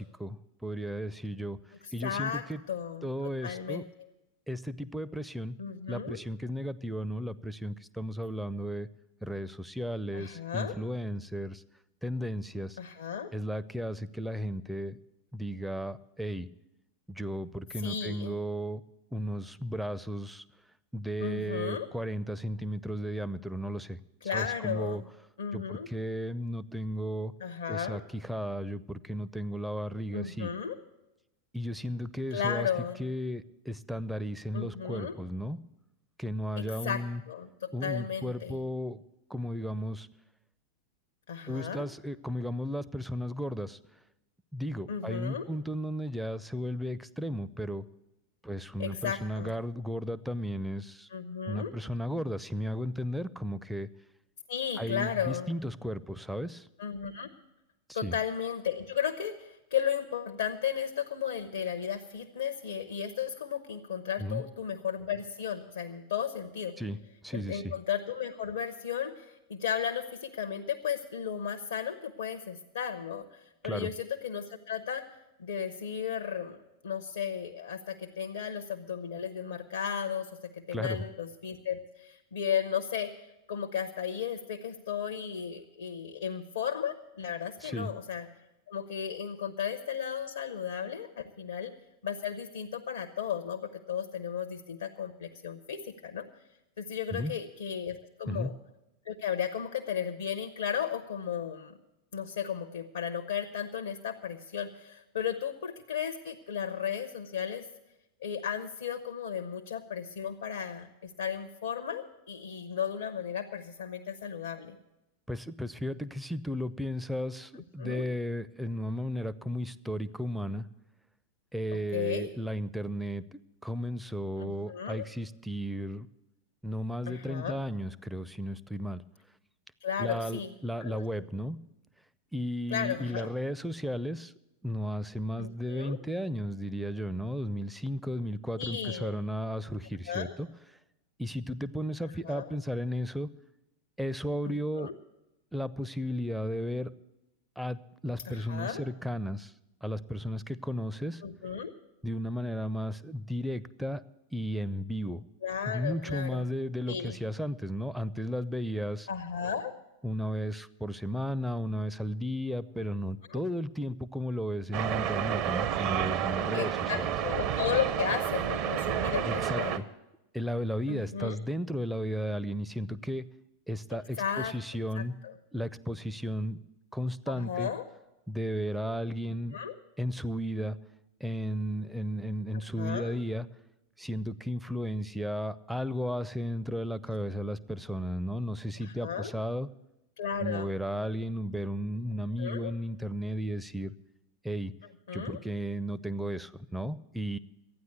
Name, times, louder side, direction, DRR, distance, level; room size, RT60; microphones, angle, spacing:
voice 1, 0.0-1.6 1.9-2.6 3.0-3.8 4.5-5.6 5.9-8.9 9.2-11.6 12.0-12.8 13.3-15.0 15.3-16.5 17.1-18.8 19.1-20.4 20.9-24.0 24.3-25.0 25.5-27.3 27.7-30.5 31.5-32.7 33.0-35.6 36.2-37.2 37.7-39.0 39.3-40.1 41.5-43.8 44.5-47.8 48.4-51.1 51.5-53.9 54.8-56.7 57.9-58.1 64.2-64.4 66.8-67.0 67.2-67.7 73.6-73.9 80.7-81.1 87.6-87.9 97.1-97.3 98.3-98.5 115.3-120.7 121.5-126.1 126.6-129.0 130.0-131.6 132.3-134.3 134.6-140.5 141.2-143.3 144.0-144.9 145.5-146.9 147.6-149.5 149.8-151.2 152.0-154.0 154.3-155.2 155.7-159.1 160.0-167.1 169.2-169.8 170.3-173.3 173.7-175.1 175.5-176.6 176.9-177.7 178.3-179.6 180.0-180.8 181.2-183.5 184.0-189.7 190.4-193.9 194.4-194.7 195.1-197.4, equal, 5° right, 15 dB, 0.5 m, -34 dB
voice 2, 1.8-3.8 5.6-6.2 10.1-10.7 12.8-13.3 17.8-18.4 21.2-21.9 24.2-25.0 25.4-25.9 27.4-28.0 30.1-30.8 32.3-33.0 34.5-35.2 36.6-37.0 37.3-38.6 41.3-41.9 44.9-45.5 48.8-49.5 51.1-51.7 54.5-55.5 56.8-57.3 57.9-66.7 67.3-75.1 75.4-76.6 76.8-88.3 88.7-91.7 92.0-96.3 96.8-98.5 99.0-101.8 102.1-107.6 108.2-114.8 117.8-118.0 121.9-122.3 124.4-125.1 127.1-127.6 129.8-130.6 130.8-131.0 132.7-133.3 135.4-136.0 138.5-139.1 140.1-140.3 142.2-142.5 144.4-144.9 148.2-148.8 151.2-151.7 155.4-156.5 156.9-157.2 159.1-159.7 163.3-163.4 166.4-169.8 170.9-171.4 174.2-174.5 174.9-175.3 177.3-177.8 179.5-179.7 182.8-183.2 188.8-189.3 190.2-190.7 192.4-192.7 195.1-195.4, left 8 dB, 65° left, 5 dB, 0.7 m, -34 dB
sound 1, 164.7-169.8, right 10 dB, 40° right, 0.6 m, -30 dB
13.0 x 9.5 x 8.2 m, 0.93 s
figure-of-eight pair, 90°, 0 cm